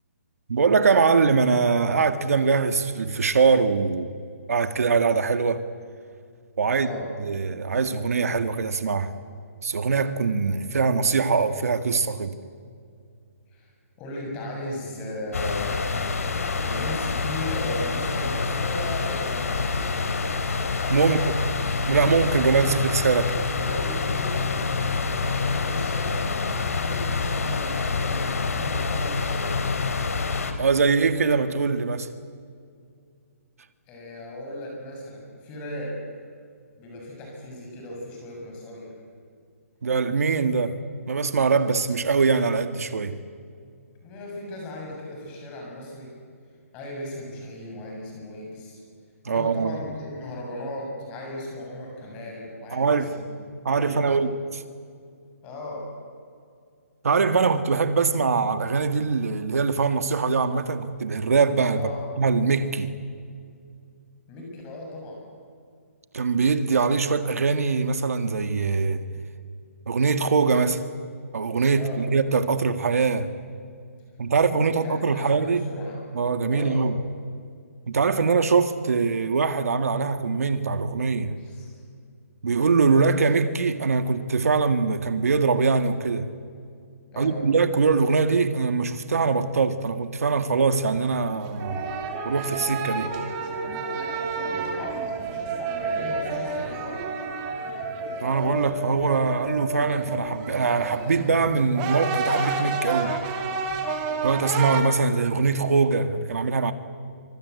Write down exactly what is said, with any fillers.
بقول لك يا معلم، انا قاعد كده مجهز في الفشار وقاعد كده قاعد قاعده حلوه وعايز عايز اغنيه حلوه كده اسمعها. بس اغنيه تكون فيها نصيحه او فيها قصه كده. قول لي انت عايز آه، رومانسي ولا عايز رسالة ولا ايه؟ ممكن. لا، ممكن رومانسي في رساله كده. ماشي. اه، زي ايه كده؟ ما تقول لي مثلا. آه، اقول لك مثلا في راب بيبقى فيه تحفيزي كده وفيه شوية نصايح. ده مين ده؟ انا بسمع راب بس مش قوي يعني، على قد شويه. بيبقى في كذا عيلة كده في الشارع المصري. عيل اسمه شاهين وعيل اسمه ويجز. وفي طبعا اه، مهرجانات عيل اسمه عمر كمال وعيل عارف اسمه عارف انا بوب. قلت. اه. عارف، انا كنت بحب اسمع الاغاني دي اللي هي اللي فيها النصيحه دي عامه. كنت الراب بقى اه. بقى المكي ميكي، اه طبعا. كان بيدي عليه شوية أغاني، مثلا زي أغنية خوجة مثلا، أو أغنية اللي هي اه. بتاعت قطر الحياة. أنت عارف أغنية بتاعت قطر بتنقل الحياة معاك دي؟ بسرعة. آه، جميل اه. أوي. أنت عارف إن أنا شفت واحد عامل عليها كومنت على الأغنية، بيقول له لولاك يا مكي أنا كنت فعلا، كان بيضرب يعني وكده. قال له اه. لولاك ولولا الأغنية دي أنا لما شفتها أنا بطلت، أنا كنت فعلا خلاص يعني أنا بروح في السكة دي. انا بقول لك، فهو قال له فعلا، فانا حب... انا حبيت بقى من الموقف ده، حبيت ميك قوي. دلوقتي اسمعه مثلا زي اغنيه خوجه اللي كان عاملها مع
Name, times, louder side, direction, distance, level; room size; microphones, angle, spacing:
voice 1, 0.5-4.1 4.5-5.6 6.6-6.9 7.2-9.1 9.6-12.3 20.9-21.3 21.9-23.5 30.6-32.1 39.8-40.8 41.1-43.2 49.3-49.8 52.7-53.1 53.6-54.3 57.0-61.8 62.2-62.9 66.1-69.0 69.9-70.8 71.3-73.3 74.2-75.6 76.1-77.0 77.9-81.3 82.4-86.3 87.2-91.8 92.2-93.1 98.2-103.2 104.2-106.7, right 4 dB, 70° right, 1.8 m, -22 dB
voice 2, 6.7-7.1 13.5-13.7 14.0-15.9 16.6-19.9 21.1-21.4 23.2-29.6 33.9-36.0 36.8-38.9 44.0-46.1 46.7-48.8 49.3-53.3 53.6-54.2 55.4-55.9 61.8-62.1 64.3-65.2 71.7-72.0 74.4-75.4 75.7-76.0 76.5-76.8 81.4-81.8 87.1-87.4 94.4-97.0, left 1 dB, 15° left, 7.1 m, -36 dB
sound 1, 15.3-30.5, left 4 dB, 65° left, 4.0 m, -27 dB
sound 2, 90.7-104.8, right 4 dB, 20° right, 2.5 m, -30 dB
26.5 x 26.0 x 8.4 m
hypercardioid pair, 175°, 8 cm